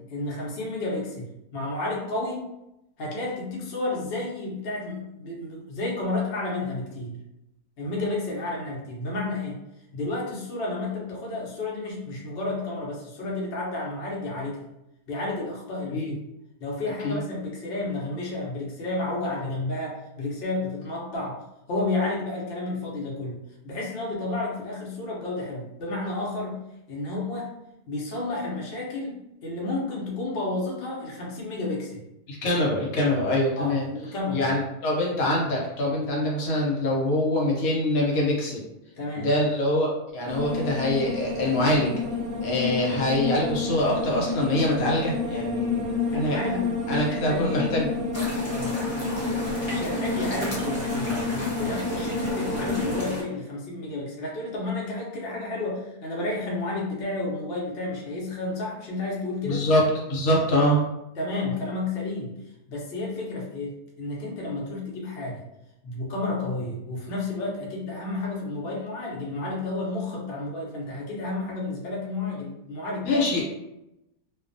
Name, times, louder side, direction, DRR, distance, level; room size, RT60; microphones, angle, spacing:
voice 1, 0.1-1.3 1.5-2.5 3.0-7.1 7.8-9.6 9.9-14.6 15.1-16.2 16.6-26.6 26.9-27.5 27.9-32.0 33.6-34.5 39.0-39.3 46.0-47.6 48.5-48.8 49.7-59.6 61.2-62.3 62.7-65.4 65.8-73.2, left 2 dB, 55° left, -4 dB, 0.7 m, -31 dB
voice 2, 32.3-33.9 34.3-38.6 39.1-39.9 40.1-41.9 42.4-46.4 46.9-47.9 59.4-59.8 60.1-60.8 73.0-73.4, left 1 dB, 70° left, -3 dB, 1.1 m, -24 dB
sound 1, 40.3-53.0, left 3 dB, 65° right, 0.8 m, -29 dB
sound 2, 48.1-53.2, left 1 dB, 25° left, 0.8 m, -34 dB
2.5 x 2.2 x 2.5 m, 0.89 s
omnidirectional pair, 1.6 m